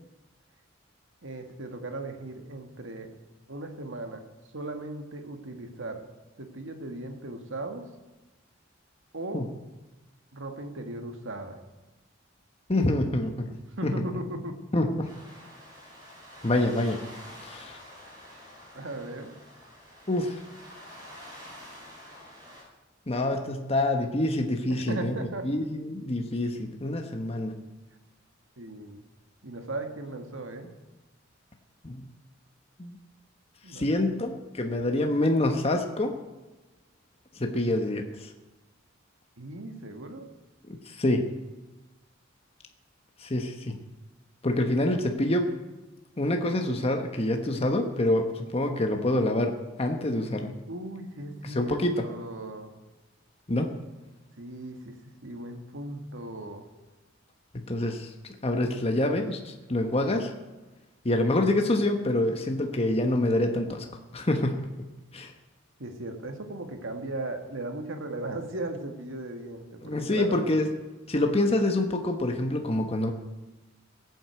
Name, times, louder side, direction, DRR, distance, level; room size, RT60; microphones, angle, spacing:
voice 1, 1.2-3.1 3.5-4.2 4.5-6.0 6.4-7.9 9.1-9.4 10.3-11.6 13.8-14.6 18.7-19.4 24.7-25.5 28.6-29.0 29.4-30.7 33.6-33.9 39.4-40.3 50.7-52.7 54.4-56.7 65.8-70.4, right 2 dB, 80° right, 5 dB, 1.8 m, -37 dB
voice 2, 12.7-14.0 14.7-15.1 16.4-17.0 17.4-17.8 20.1-20.4 23.1-25.2 25.4-27.6 31.8-32.1 32.8-33.0 33.7-36.2 37.4-38.3 40.7-41.3 43.2-43.8 44.4-45.5 46.2-50.6 51.5-52.1 53.5-53.8 57.5-58.1 58.4-60.3 61.0-63.8 64.1-64.8 65.1-65.3 69.8-70.7 71.1-73.1, left 1 dB, 30° left, 4 dB, 1.1 m, -26 dB
sound 1, 15.0-22.6, equal, 20° right, 5.1 m, -48 dB
16.5 x 7.8 x 8.1 m, 1.1 s
head